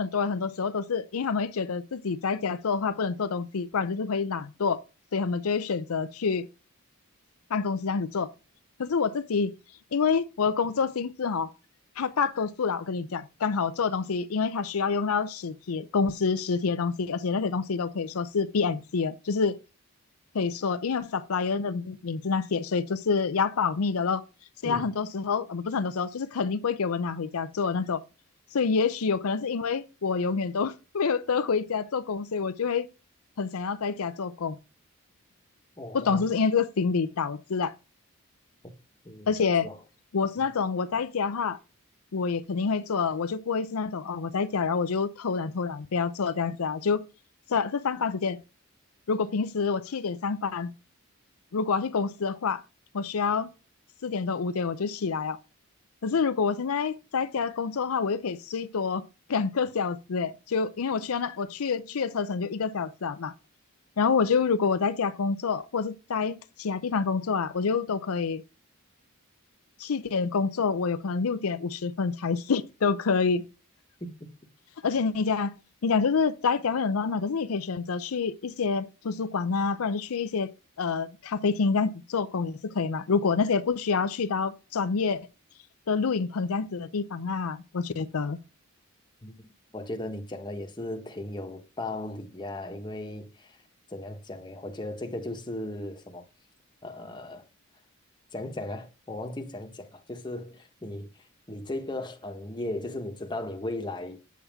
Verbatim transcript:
很多人很多时候都是因为他们会觉得自己在家做的话不能做东西，不然就是会懒惰，所以他们就会选择去办公室这样子做。可是我自己因为我的工作性质哦，它大多数啦，我跟你讲，刚好我做的东西，因为它需要用到实体公司实体的东西，而且那些东西都可以说是 B and C 的，就是可以说因为有 supplier 的名字那些，所以就是要保密的咯。所以他很多时候、嗯、不是很多时候，就是肯定不会给我拿回家做的那种。所以也许有可能是因为我永远都没有得回家做工，所以我就会很想要在家做工。哦、不懂是不是因为这个心理导致的、嗯、而且我是那种我在家的话我也肯定会做，我就不会是那种哦我在家然后我就偷懒偷懒不要做这样子啊。就这上班时间，如果平时我七点上班，如果要去公司的话，我需要四点多五点我就起来了。可是如果我现在在家工作的话，我又可以睡多两个小时诶，就因为我去那我去去的车程就一个小时啊嘛。然后我就如果我在家工作或者是在其他地方工作啊，我就都可以七点工作，我有可能六点五十分才醒都可以。而且你讲你讲就是在家会很乱嘛，可是你可以选择去一些图书馆啊，不然就去一些呃咖啡厅这样子做工也是可以嘛。如果那些不需要去到专业的录影棚这样子的地方啊，我觉得。我觉得你讲的也是挺有道理呀、啊，因为怎样讲诶，我觉得这个就是什么呃。讲讲啊，我忘记讲讲了，就是你你这个行业，就是你知道你未来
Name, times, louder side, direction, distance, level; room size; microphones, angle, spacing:
voice 1, 0.0-4.8 5.1-6.5 7.5-8.3 8.8-9.5 9.9-11.5 12.0-19.6 20.3-24.2 24.6-28.0 28.5-32.9 33.4-34.6 35.9-37.7 39.3-39.7 40.1-41.6 42.1-47.0 47.5-48.4 49.1-50.7 51.5-52.6 52.9-53.5 54.0-55.4 56.0-59.0 59.3-63.3 64.0-68.4 69.8-73.4 74.8-75.5 75.8-80.5 80.8-85.2 85.9-88.4, left 5 dB, 75° left, 0.5 m, -27 dB
voice 2, 35.8-36.3 38.6-38.7 39.0-39.8 74.0-74.1 89.2-93.6 93.9-96.2 96.8-97.4 98.3-101.1 101.5-104.2, left 1 dB, 20° left, 1.2 m, -37 dB
8.4 x 7.2 x 3.5 m
head